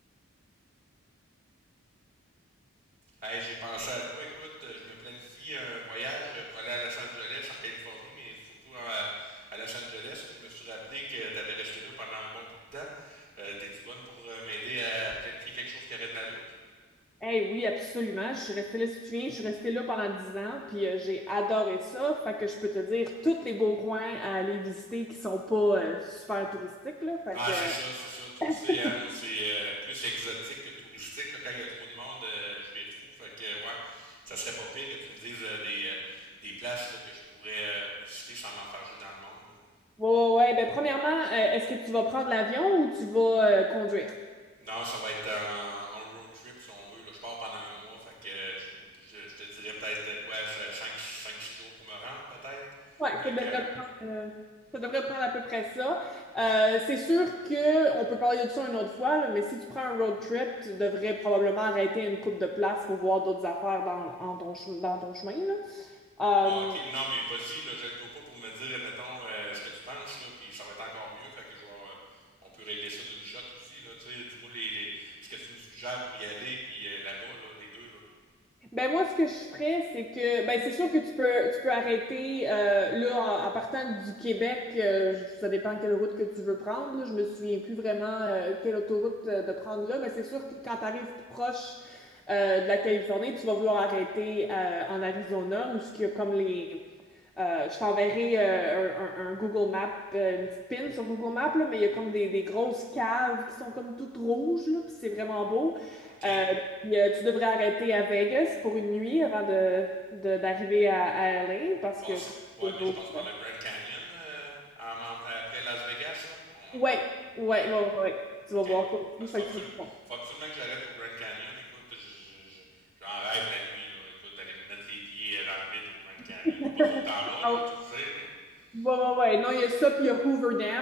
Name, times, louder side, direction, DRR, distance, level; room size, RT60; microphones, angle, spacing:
voice 1, 3.2-12.5 12.7-16.4 27.3-39.6 44.6-53.6 66.4-72.2 72.5-78.0 106.2-106.4 112.0-112.3 112.6-116.8 117.5-117.7 118.6-118.7 119.2-119.7 120.1-126.6 126.9-128.3 128.7-128.9, right 1 dB, 40° right, -6 dB, 3.3 m, -38 dB
voice 2, 17.2-27.7 28.4-28.6 40.0-44.1 53.0-54.3 54.7-65.9 66.2-66.8 78.7-96.8 97.4-106.6 106.8-112.2 112.6-113.2 116.7-117.1 117.4-118.2 118.5-118.9 119.2-119.9 126.4-127.0 127.4-127.6 128.7-130.8, equal, ahead, -1 dB, 0.4 m, -29 dB
15.0 x 8.8 x 2.8 m, 1.5 s
head